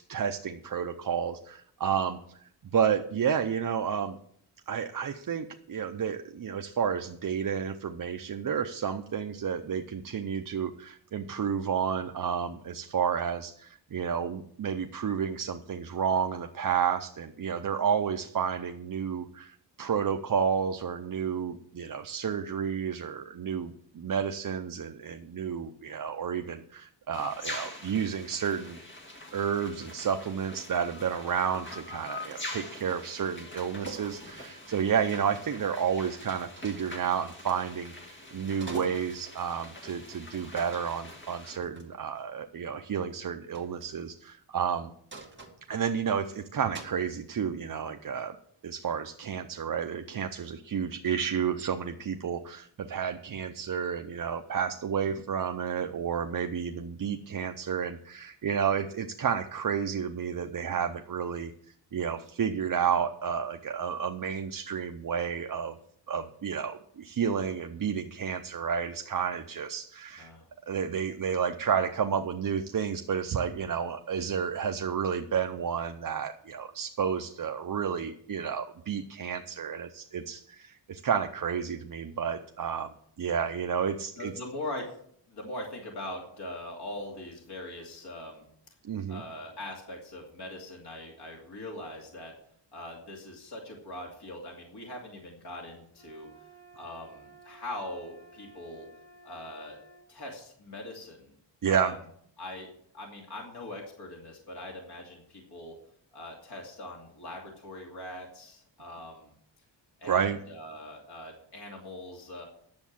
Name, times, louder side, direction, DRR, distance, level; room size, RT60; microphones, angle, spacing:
voice 1, 0.1-4.2 4.7-28.8 29.3-44.9 45.7-48.4 48.6-61.5 61.9-65.8 66.1-70.3 70.7-82.9 83.2-84.3 88.8-89.2 101.6-101.9 110.0-110.4, right 7 dB, 50° right, 6 dB, 0.7 m, -31 dB
sound 1, 27.1-41.6, left 2 dB, 25° left, 1.9 m, -44 dB
Assorted can foley, 29.5-29.7 30.0-31.2 31.6-33.0 33.4-33.5 33.9-35.4 36.5-37.0 37.5-38.2 38.4-39.4 40.5-40.7 41.5-42.0 43.5-43.9 45.1-46.3 46.7-47.0, right 3 dB, 25° right, 2.2 m, -47 dB
voice 2, 84.2-85.0 85.3-88.4 89.1-92.3 92.7-96.3 96.8-98.9 99.2-99.8 100.1-101.3 101.6-101.9 102.4-105.7 106.1-109.3 110.0-112.5, left 1 dB, 60° left, 0 dB, 2.6 m, -41 dB
sound 2, 95.9-100.1, right 2 dB, 80° left, 2.1 m, -54 dB
10.5 x 7.2 x 7.3 m, 0.65 s
wide cardioid pair, 140°, 43 cm